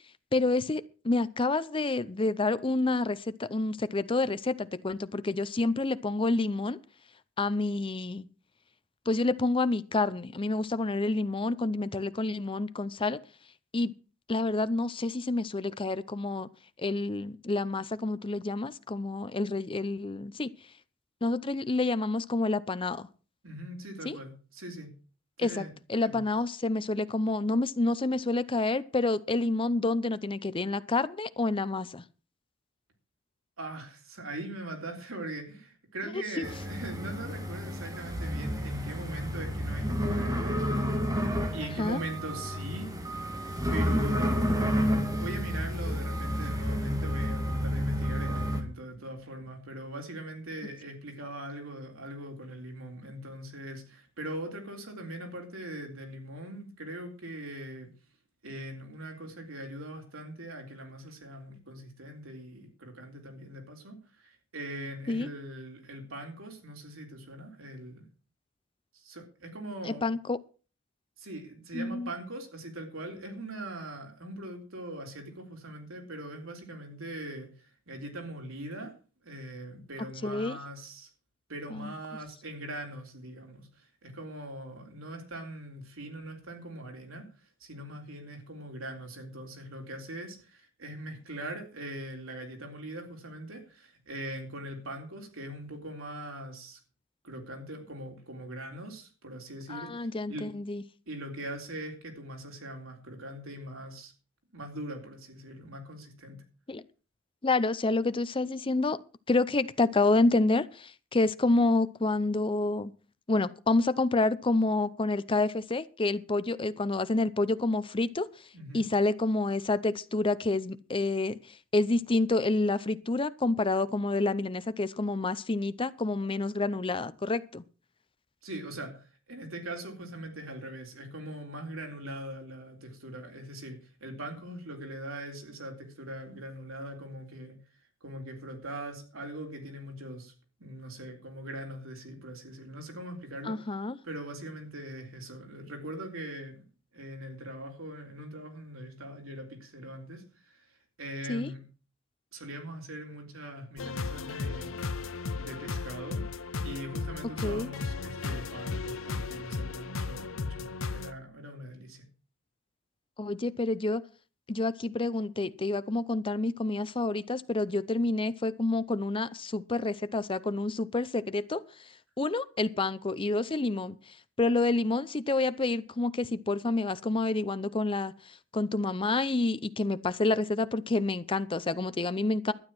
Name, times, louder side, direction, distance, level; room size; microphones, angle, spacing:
voice 1, 0.3-6.8 7.4-8.3 9.1-13.2 13.7-13.9 14.3-16.5 16.8-20.5 21.2-23.1 24.0-24.2 25.4-25.6 25.9-32.0 36.4-36.5 41.8-42.0 65.1-65.3 69.8-70.4 71.7-72.1 80.2-80.6 81.7-81.9 99.7-100.8 106.7-106.8 107.4-109.0 109.3-112.9 113.3-118.3 118.7-127.6 143.4-144.0 151.3-151.5 157.4-157.7 163.2-164.0 164.5-171.6 172.2-182.5, left 2 dB, 25° left, 0.6 m, -28 dB
voice 2, 23.4-24.9 25.4-25.7 26.0-26.2 33.6-41.0 41.5-42.9 43.7-44.6 45.1-57.9 58.4-68.1 68.9-70.0 71.2-79.0 79.2-81.1 81.5-87.3 87.6-96.8 97.2-99.9 100.3-100.5 101.1-104.1 104.5-106.4 118.5-118.9 128.4-137.6 138.0-140.3 140.6-143.8 144.0-146.6 146.9-150.6 151.0-151.6 152.3-156.2 156.6-162.0, right 1 dB, 90° right, 3.6 m, -41 dB
sound 1, 36.4-48.6, equal, 20° right, 1.8 m, -30 dB
sound 2, 153.8-161.1, left 4 dB, 80° left, 0.8 m, -35 dB
12.5 x 9.6 x 6.1 m
head